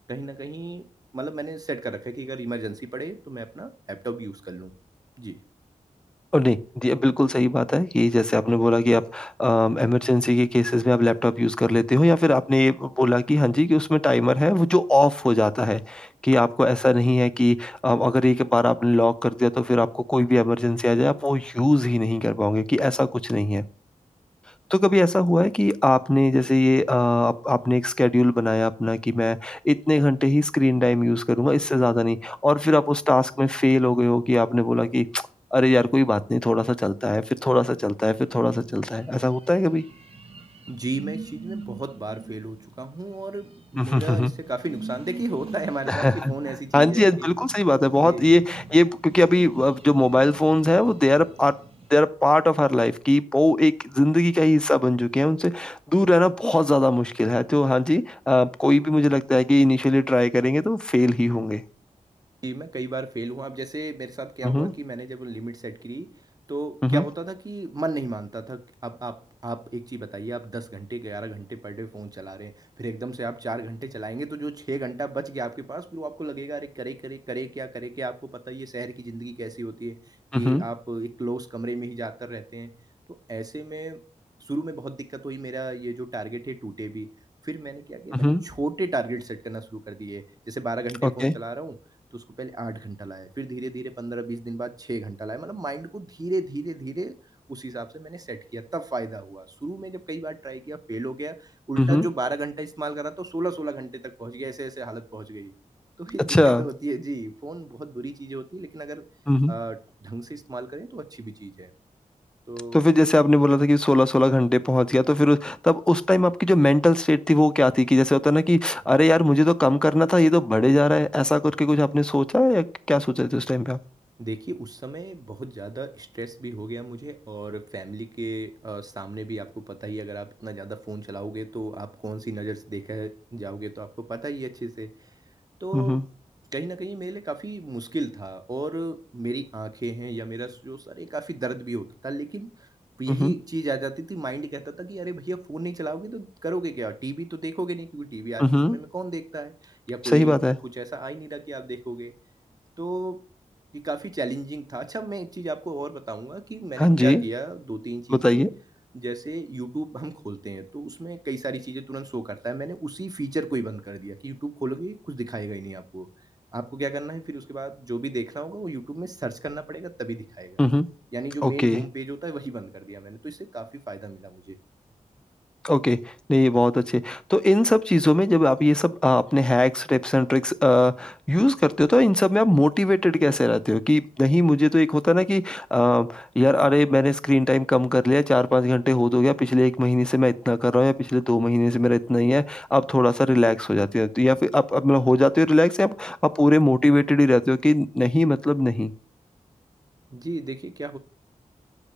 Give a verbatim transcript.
कहीं न कहीं मतलब मैंने सेट कर रखा है कि अगर इमरजेंसी पड़े तो मैं अपना लैपटॉप यूज़ कर लूँ। जी। अ, नहीं, जी, बिल्कुल सही बात है कि जैसे आपने बोला कि आप अ, इमरजेंसी के केसेज़ में आप लैपटॉप यूज़ कर लेते हो या फिर आपने ये बोला कि हाँ जी, कि उसमें टाइमर है वो जो ऑफ हो जाता है, कि आपको ऐसा नहीं है कि अ, अगर एक बार आपने लॉक कर दिया तो फिर आपको कोई भी इमरजेंसी आ जाए आप वो यूज़ ही नहीं कर पाओगे कि ऐसा कुछ नहीं है। तो कभी ऐसा हुआ है कि आपने जैसे ये अ, आप आपने एक शेड्यूल बनाया अपना कि मैं इतने घंटे ही स्क्रीन टाइम यूज़ करूँगा, इससे ज़्यादा नहीं और फिर आप उस टास्क में फेल हो गए हो कि आपने बोला कि अरे यार कोई बात नहीं थोड़ा-सा चलता है, फिर थोड़ा-सा चलता है, फिर थोड़ा-सा चलता है, ऐसा होता है कभी? जी, मैं इस चीज़ में बहुत बार फ़ेल हो चुका हूँ और मेरा इससे काफ़ी नुकसान देखिए होता है हमारे साथ कि फ़ोन ऐसी हाँ चीज़ जी, है हाँ, कि बिल्कुल सही बात है। बहुत जी, ये ये क्योंकि अभी अब जो मोबाइल फ़ोन्स हैं वो they are are they are part of our life कि वो एक ज़िंदगी का ही हिस्सा बन चुके हैं, उनसे दूर रहना बहुत ज़्यादा मुश्किल है। तो हाँ जी, अ, कोई भी मुझे लगता है कि इनिशियली ट्राई करेंगे तो फेल ही होंगे। जी, मैं कई बार फ़ेल हुआ। अब जैसे मेरे साथ क्या हुँ, हुआ हुँ। कि मैंने जब लिमिट सेट करी, तो हुँ, क्या हुँ। होता था कि मन नहीं मानता था। अब आप आप एक चीज़ बताइए, आप दस घंटे, ग्यारह घंटे पर डे फ़ोन चला रहे हैं, फिर एकदम से आप चार घंटे चलाएँगे, तो जो छह घंटा बच गया आपके पास, फिर वो आपको लगेगा, अरे! करे, करे, करे क्या, करे क्या? आपको पता ही है शहर की ज़िंदगी कैसी होती है हुँ, कि हुँ। आप एक क्लोज़ कमरे में ही ज़्यादातर रहते हैं। तो ऐसे में शुरू में बहुत दिक्कत हुई, मेरा ये जो टारगेट है टूटे भी। फिर मैंने क्या किया, हुँ, मैंने हुँ। छोटे टारगेट सेट करना शुरू कर दिए। जैसे बारह घंटे फ़ोन ओके। चला रहा हूँ, तो उसको पहले आठ घंटा लाया, फिर धीरे-धीरे पंद्रह बीस दिन बाद छह घंटा लाया, मतलब माइंड को धीरे-धीरे, धीरे धीरे उस हिसाब से मैंने सेट किया, तब फ़ायदा हुआ। शुरू में जब कई बार ट्राई किया, फ़ेल हो गया, हुँ, उल्टा हुँ। जो बारह घंटा इस्तेमाल कर रहा था, सोलह सोलह घंटे तक पहुँच गया, ऐसे-ऐसे हालत पहुँच गई। तो ये अच्छा। दिक्कत होती है जी, फ़ोन बहुत बुरी चीज़ होती है, लेकिन अगर हुँ, हुँ। अ, ढंग से इस्तेमाल करें तो अच्छी भी चीज़ है। तो फिर तो जैसे आपने बोला था कि सोलह सोलह घंटे पहुँच गया, तो फिर उस तब उस टाइम आपकी जो मेंटल स्टेट थी वो क्या थी? कि जैसे होता है ना कि अरे यार मुझे तो कम करना था, ये तो बढ़े जा रहा है, ऐसा करके कुछ आपने सोचा या क्या सोच रहे थे उस टाइम पे आप? देखिए, उस समय बहुत ज़्यादा स्ट्रेस भी हो गया मुझे और फैमिली के अ, सामने भी आपको पता ही है, अगर आप इतना ज़्यादा फ़ोन चलाओगे तो आप कौन-सी नज़र से देखे जाओगे, तो आपको पता ही है अच्छे से। तो हुँ, हुँ। कहीं न कहीं मेरे लिए काफ़ी मुश्किल था और मेरी आँखें हैं या मेरा जो सर है काफ़ी दर्द भी होता था, लेकिन हुँ, यही हुँ। चीज़ आ जाती थी, माइंड कहता था कि अरे भैया फ़ोन नहीं चलाओगे तो करोगे क्या? टीवी तो देखोगे नहीं, क्योंकि टीवी आज हुँ, के समय हुँ। में कौन देखता है? या सही कोई बात है। कुछ ऐसा आ ही नहीं रहा कि आप देखोगे। तो ये काफ़ी चैलेंजिंग था। अच्छा, मैं एक चीज़ आपको और बताऊँगा कि मैंने हाँ क्या जी, किया, दो तीन चीज़ें, बताइए। जैसे यूट्यूब हम खोलते हैं तो उसमें कई सारी चीज़ें तुरंत शो करता है। मैंने उसी फ़ीचर को ही बंद कर दिया कि यूट्यूब खोलोगे कुछ दिखाएगा ही नहीं आपको। आपको क्या करना है, फिर उसके बाद जो भी देखना होगा वो यूट्यूब में सर्च करना पड़ेगा तभी दिखाएगा। हुँ, हुँ। यानी जो मेन ओके। होम पेज होता है वही बंद कर दिया मैंने, तो इससे काफ़ी फ़ायदा मिला मुझे। ओके, नहीं ये बहुत अच्छे। तो इन सब चीज़ों में जब आप ये सब अ, अपने hacks, tips and tricks a, use करते हो तो इन सब में आप मोटिवेटेड कैसे रहते हो? कि नहीं मुझे तो एक होता है ना कि अ, यार अरे मैंने स्क्रीन टाइम कम कर लिया चार पाँच घंटे हो तो गया, पिछले एक महीने से मैं इतना कर रहा हूँ या पिछले दो महीने से मेरा इतना ही है, अब थोड़ा-सा रिलैक्स हो जाती है। तो या फिर आप आप मतलब हो जाते हो रिलैक्स या आप आप पूरे मोटिवेटेड ही रहते हो कि नहीं मतलब नहीं? जी, देखिए क्या हो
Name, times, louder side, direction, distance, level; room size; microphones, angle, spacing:
voice 1, 0.1-0.9 1.1-4.7 5.2-5.4 40.7-47.3 48.0-48.3 62.4-66.1 66.5-82.7 83.1-84.0 84.4-87.1 87.4-91.8 92.1-97.2 97.5-105.5 106.0-109.0 109.5-111.7 112.5-112.8 124.2-135.1 135.6-136.0 136.5-142.7 143.0-150.4 150.6-152.1 152.8-153.2 153.7-158.4 158.9-166.1 166.5-170.6 171.1-174.6 200.1-201.0, right 2 dB, 30° right, 0.9 m, -33 dB
voice 2, 6.3-23.6 24.7-39.8 43.8-44.3 45.9-46.3 46.7-51.5 51.9-61.6 64.4-64.7 66.8-67.0 80.3-80.6 88.1-88.4 91.0-91.3 101.8-102.1 106.3-106.6 109.3-109.5 112.7-123.8 135.7-136.1 143.1-143.3 148.4-148.8 150.0-150.6 156.8-157.2 158.1-158.5 170.6-170.9 171.4-171.8 175.6-198.9, left 1 dB, 5° left, 0.5 m, -20 dB
sound 1, 38.1-51.9, right 4 dB, 45° right, 1.2 m, -42 dB
6.2 x 5.1 x 6.5 m
wide cardioid pair, 75°, 13 cm